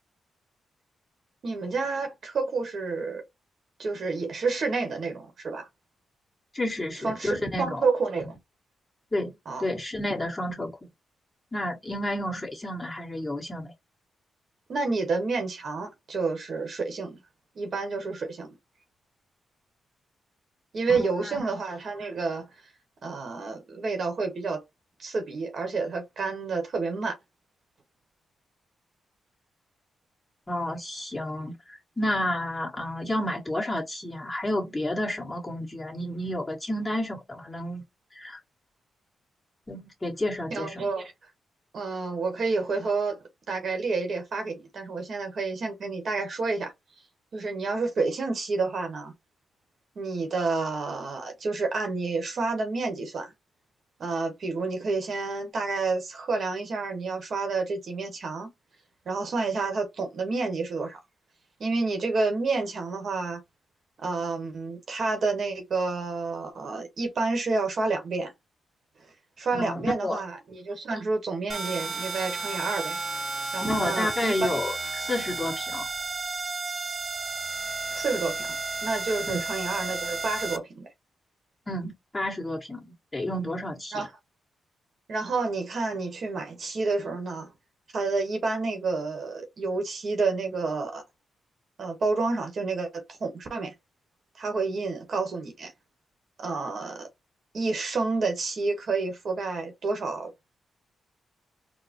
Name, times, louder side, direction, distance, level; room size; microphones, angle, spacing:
voice 1, 1.4-3.2 3.8-5.7 7.0-8.3 9.5-9.6 14.7-17.2 17.5-18.5 20.7-22.5 23.0-24.6 25.0-27.2 40.5-41.1 41.7-43.2 43.5-46.7 47.3-49.1 50.0-53.3 54.0-58.5 59.1-61.0 61.6-63.4 64.0-68.3 69.4-73.0 73.5-74.6 77.9-80.9 83.9-84.1 85.1-87.5 87.9-91.0 91.8-93.7 94.4-95.7 96.4-97.1 97.5-100.4, right 3 dB, 60° right, 1.0 m, -29 dB
voice 2, 6.5-7.8 8.2-8.3 9.1-9.3 9.6-10.9 11.5-13.7 20.9-21.4 30.5-37.8 38.1-38.4 39.7-40.9 69.5-70.2 73.6-75.9 79.3-79.4 81.7-84.1, left 1 dB, 20° left, 1.5 m, -31 dB
sound 1, 71.5-80.6, right 3 dB, 35° right, 0.5 m, -32 dB
4.1 x 2.1 x 2.8 m
cardioid pair, 85°, 0 cm